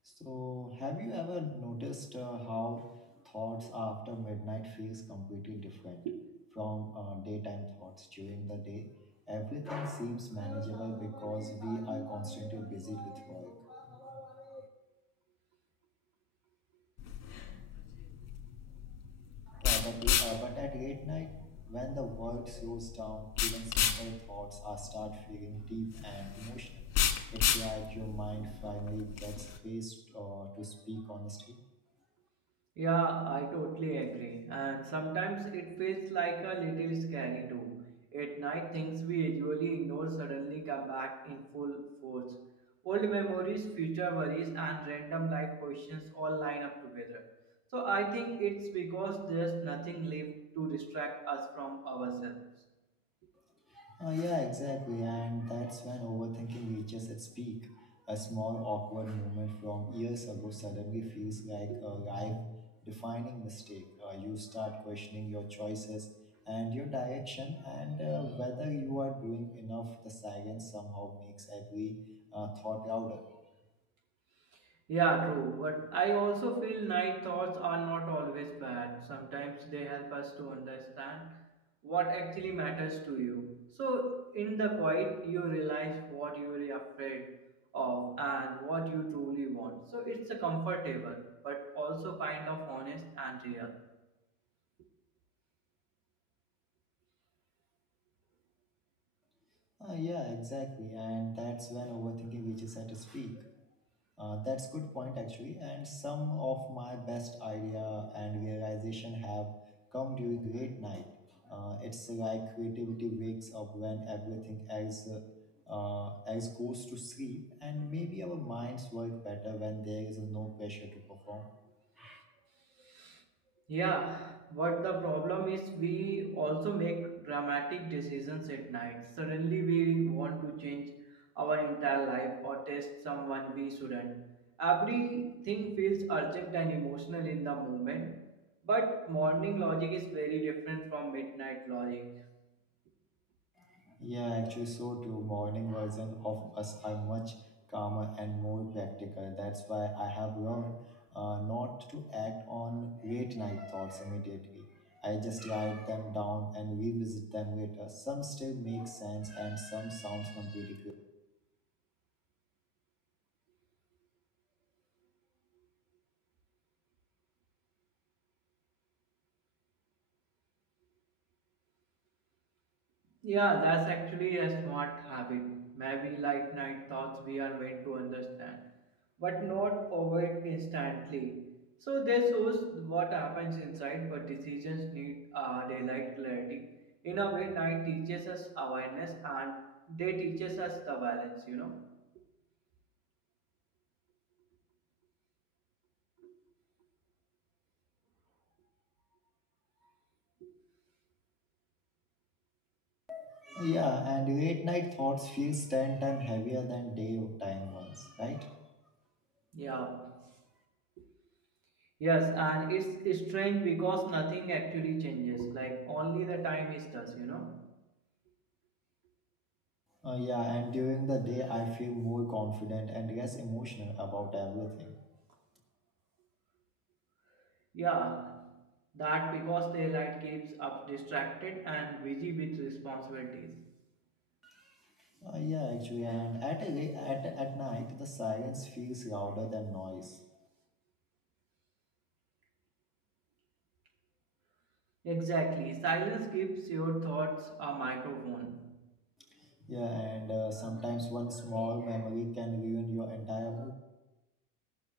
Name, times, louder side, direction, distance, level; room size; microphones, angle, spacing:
voice 1, 0.0-2.9 3.2-6.0 6.6-8.9 9.3-14.7 19.5-21.3 21.7-26.8 27.3-31.6 53.7-66.1 66.5-72.0 72.3-73.2 99.8-103.5 104.2-109.5 109.9-115.2 115.7-121.5 122.0-122.2 143.6-147.4 147.7-160.9 203.1-208.5 220.0-225.1 234.4-234.8 235.2-240.2 249.4-253.7, equal, ahead, 1.7 m, -38 dB
sound 1, 17.0-29.6, left 9 dB, 45° left, 2.0 m, -34 dB
voice 2, 32.8-42.5 42.8-47.3 47.7-52.5 74.9-81.5 81.8-87.4 87.7-93.8 122.9-123.2 123.7-131.0 131.4-134.2 134.6-138.3 138.6-142.2 173.2-178.7 179.2-181.5 181.8-186.6 187.0-191.9 209.5-210.2 212.0-217.7 227.7-228.6 228.9-233.7 245.0-248.8, right 4 dB, 50° right, 2.6 m, -34 dB
15.0 x 6.7 x 8.0 m
hypercardioid pair, 105°, 46 cm